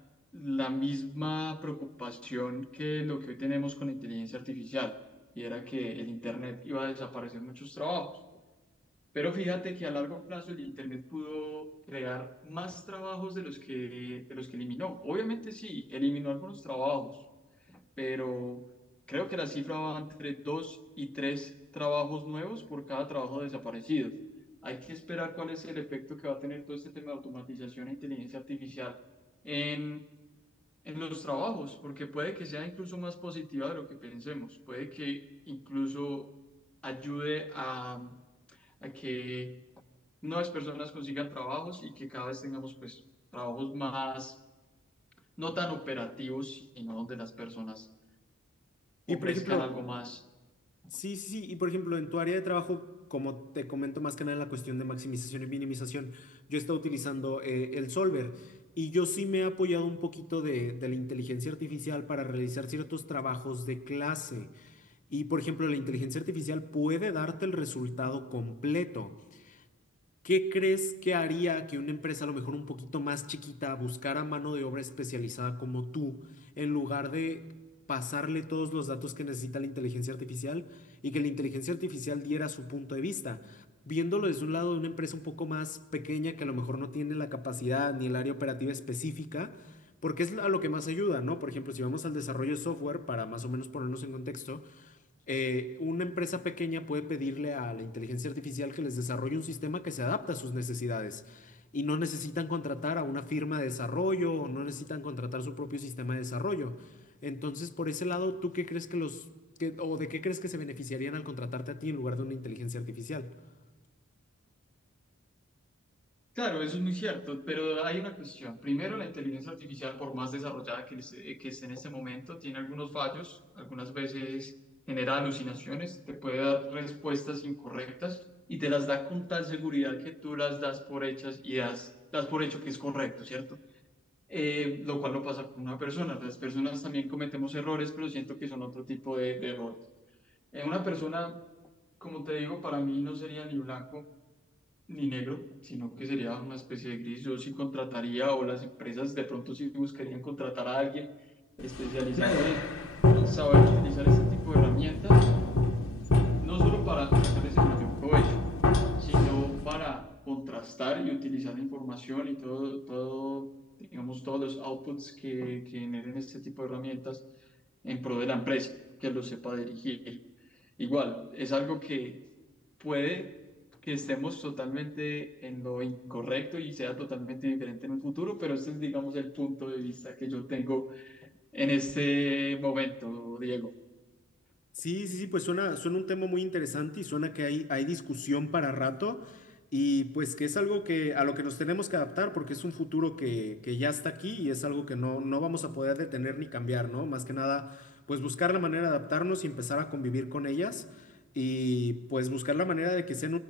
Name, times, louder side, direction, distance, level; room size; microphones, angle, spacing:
voice 1, 0.3-5.0 5.4-8.2 9.1-17.2 17.7-18.7 19.1-24.1 24.6-29.0 29.4-30.0 30.8-36.3 36.8-38.2 38.8-39.6 40.2-43.0 43.3-44.4 45.4-47.9 49.1-50.2 116.4-124.5 124.9-128.2 128.5-133.6 134.3-139.8 140.5-141.4 142.0-144.0 144.9-151.1 151.6-152.6 153.2-155.3 155.8-155.9 156.4-158.4 159.0-163.5 163.8-167.2 167.8-168.7 169.0-170.2 170.8-172.2 172.8-173.4 173.8-183.7, left 1 dB, 5° left, 0.8 m, -35 dB
voice 2, 49.1-49.7 50.9-64.7 65.1-69.2 69.5-69.6 70.2-76.2 76.6-77.4 77.9-89.8 90.0-94.9 95.3-106.9 107.2-109.2 109.6-113.3 184.8-203.4, left 2 dB, 40° left, 0.8 m, -33 dB
sound 1, 151.8-159.9, left 2 dB, 75° left, 1.0 m, -25 dB
22.0 x 21.0 x 5.9 m
head